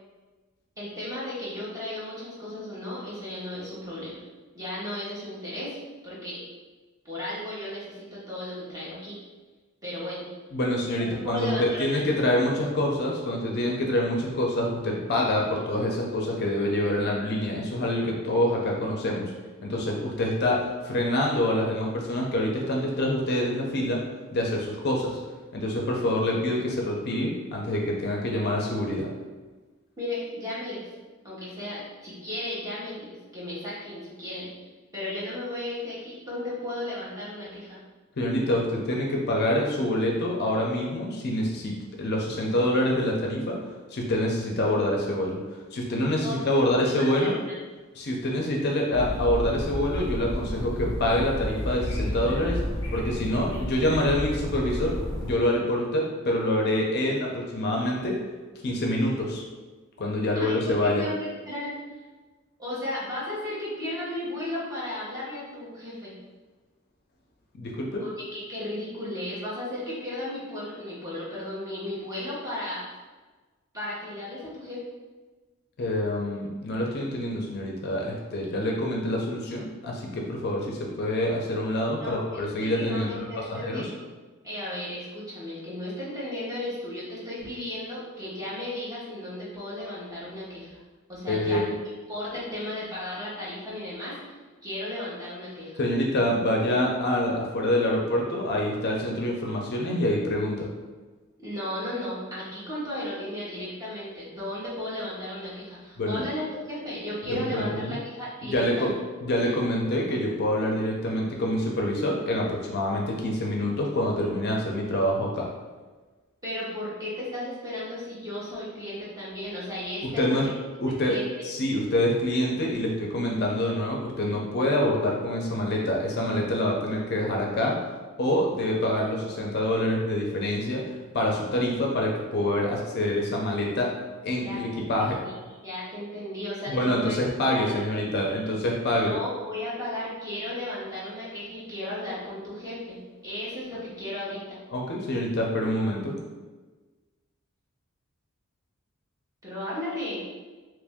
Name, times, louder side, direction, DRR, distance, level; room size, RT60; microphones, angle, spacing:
voice 1, 0.8-4.2 4.5-5.8 6.0-6.4 7.0-9.2 9.8-10.3 11.2-12.0 30.0-30.9 31.2-34.5 34.9-37.8 46.2-47.5 60.3-61.7 62.6-66.1 68.0-72.8 73.7-74.8 82.0-84.0 84.4-90.8 91.1-91.7 92.1-94.3 94.6-95.8 101.4-109.0 109.3-109.6 116.4-120.5 120.9-121.3 134.4-135.3 135.6-137.2 137.5-137.8 138.1-138.4 139.0-143.0 143.2-144.6 149.4-150.2, left 1 dB, 15° right, -8 dB, 1.0 m, -35 dB
voice 2, 10.5-19.3 19.6-24.0 24.3-25.2 25.5-29.1 38.2-43.6 43.9-47.4 48.0-52.6 52.9-55.0 55.2-58.2 58.6-59.4 60.0-61.0 67.5-68.0 75.8-83.1 83.5-83.9 91.3-91.7 95.8-100.7 106.0-106.3 107.3-108.0 108.4-108.9 109.2-115.5 120.2-120.5 120.8-121.2 121.4-127.8 128.2-133.9 134.2-135.2 136.7-139.1 144.7-146.1, left 1 dB, 50° left, -1 dB, 0.5 m, -26 dB
sound 1, 48.9-55.3, equal, 15° left, 0.9 m, -31 dB
3.0 x 2.5 x 3.5 m, 1.3 s
head